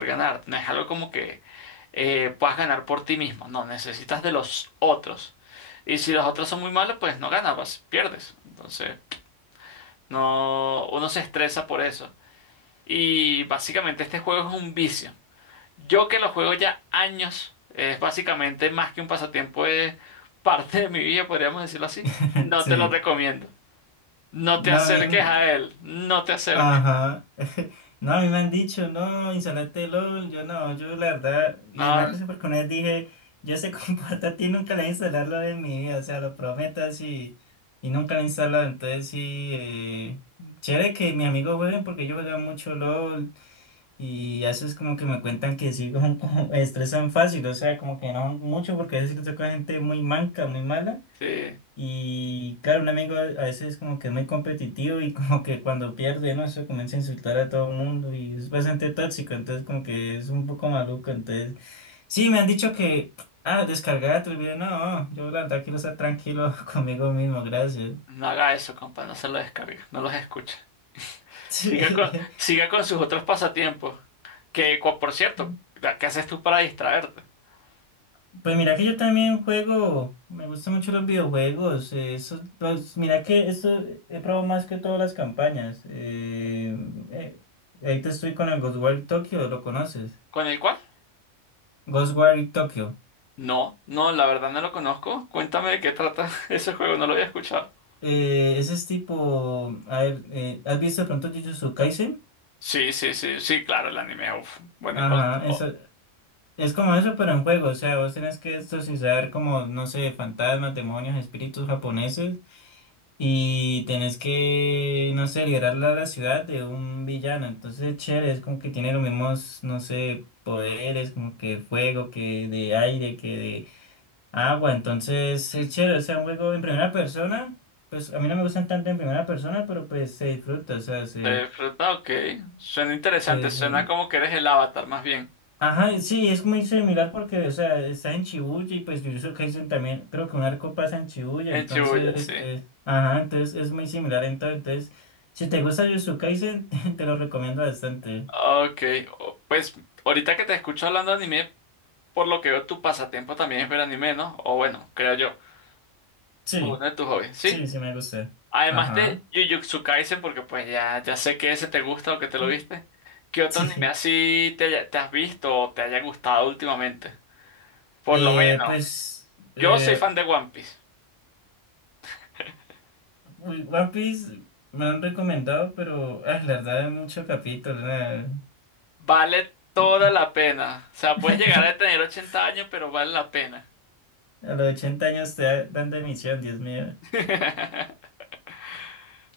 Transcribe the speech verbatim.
ganar. No es algo como que eh, puedas ganar por ti mismo. No, necesitas de los otros. Y si los otros son muy malos, pues no ganas, vas, pierdes. Entonces, no, uno se estresa por eso. Y básicamente este juego es un vicio. Yo que lo juego ya años, es básicamente más que un pasatiempo, es parte de mi vida, podríamos decirlo así. No te lo Sí. recomiendo. No te No, acerques a él. No te acerques. ajá. No, a mí me han dicho, no, instalate LOL. Yo no, yo la verdad, y más No, que por con él dije, yo ese comporta a ti nunca le voy a instalar LOL en mi vida, o sea, lo prometo así, y nunca lo he instalado. Entonces sí, eh, chévere que mi amigo juegue porque yo juego mucho LOL. Y eso es como que me cuentan que sí, como, como me estresan fácil, o sea, como que no mucho porque a veces que toca gente muy manca, muy mala. sí. Y claro, un amigo a a veces como que es muy competitivo y como que cuando pierde, no sé, comienza a insultar a todo el mundo y es bastante tóxico, entonces como que es un poco maluco, entonces sí, me han dicho que, ah, descargar tu video, no, yo la verdad quiero estar tranquilo conmigo mismo, gracias. No haga eso, compa. No se lo descargue. No los escuche. Siga con, Sí. siga con sus otros pasatiempos. Que, cu- por cierto, ¿qué haces tú para distraerte? Pues mira que yo también juego, me gustan mucho los videojuegos, eh, eso, pues mira que esto he probado más que todas las campañas. Eh, eh, ahorita estoy con el Ghostwire Tokyo, ¿lo conoces? ¿Con el cual? Ghostwire Tokyo. No, no, la verdad no lo conozco. Cuéntame de qué trata ese juego. No lo había escuchado. Eh, ese es tipo, a ver, eh, ¿has visto de pronto Jujutsu Kaisen? Sí, sí, sí, sí, claro, el anime. Uf. Bueno, o- Ajá, o- eso, es como eso, pero en juego, o sea, vos tenés que exorcizar como, no sé, fantasmas, demonios, espíritus japoneses. Y tenés que, no sé, liberar a la ciudad de un villano. Entonces, chévere, es como que tiene los mismos, no sé, poderes, como que fuego, que de aire, que de agua. Entonces, es chévere, o sea, un juego en primera persona. Pues a mí no me gustan tanto en primera persona, pero pues se disfruta, o sea, se, eh, fruta, ok. Suena interesante. se, Suena se- como que eres el avatar, más bien. Ajá, sí, es muy similar porque, o sea, está en Shibuya y pues Jujutsu Kaisen también, creo que un arco pasa en Shibuya, En Shibuya, sí. entonces, eh, ajá, entonces es muy similar en todo, entonces, si te gusta Jujutsu Kaisen, te lo recomiendo bastante. Ok. o- Pues, ahorita que te escucho hablando de anime, por lo que veo, tu pasatiempo también es ver anime, ¿no? O bueno, creo yo. Uno Sí, de tus hobbies, ¿sí? sí, sí me gusta. Además de Ajá. Jujutsu Kaisen, porque pues ya, ya sé que ese te gusta o que te lo viste. ¿Qué otro anime Sí. así te, haya- te has visto o te haya gustado últimamente? Por lo Eh, menos, pues, yo soy eh, fan de One Piece. uy, One Piece me han recomendado, pero, ah, la verdad, hay muchos capítulos, ¿no? Vale toda la pena. O sea, puedes llegar a tener ochenta años, pero vale la pena. A los ochenta años te dan de emisión, Dios mío.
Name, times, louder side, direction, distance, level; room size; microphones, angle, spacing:
voice 1, 0.0-8.9 9.6-12.1 12.9-15.1 15.5-17.5 17.7-22.0 22.5-23.5 24.3-26.6 31.8-32.1 51.2-51.6 68.1-70.6 70.9-72.1 72.4-74.0 74.2-75.5 75.8-77.1 90.3-90.8 93.4-97.6 102.6-105.2 105.5-105.6 125.6-125.7 131.2-135.3 141.5-142.4 148.3-149.7 150.1-151.4 152.2-155.3 156.6-157.6 158.5-162.8 163.1-167.1 168.1-168.7 169.6-170.7 172.0-172.4 179.0-179.5 179.8-183.6 187.1-187.9 188.5-189.2, left 6 dB, 85° left, 1.1 m, -25 dB
voice 2, 22.0-22.9 24.6-25.3 26.5-33.0 33.4-37.3 37.8-43.3 44.0-51.0 51.8-63.1 63.4-68.0 71.5-72.2 75.4-75.5 78.4-87.4 87.8-90.1 91.9-92.9 98.0-102.2 104.9-105.8 106.6-112.8 113.2-123.9 124.3-127.5 127.9-131.4 133.3-133.9 135.6-142.6 142.9-145.0 145.4-148.3 156.5-156.8 157.5-158.3 158.7-159.2 162.4-162.5 163.5-163.8 168.1-169.2 169.6-170.0 173.4-174.4 174.7-178.4 179.8-180.1 181.2-181.6 184.4-186.9, left 2 dB, 30° left, 0.7 m, -25 dB
3.4 x 2.3 x 3.0 m
omnidirectional pair, 1.3 m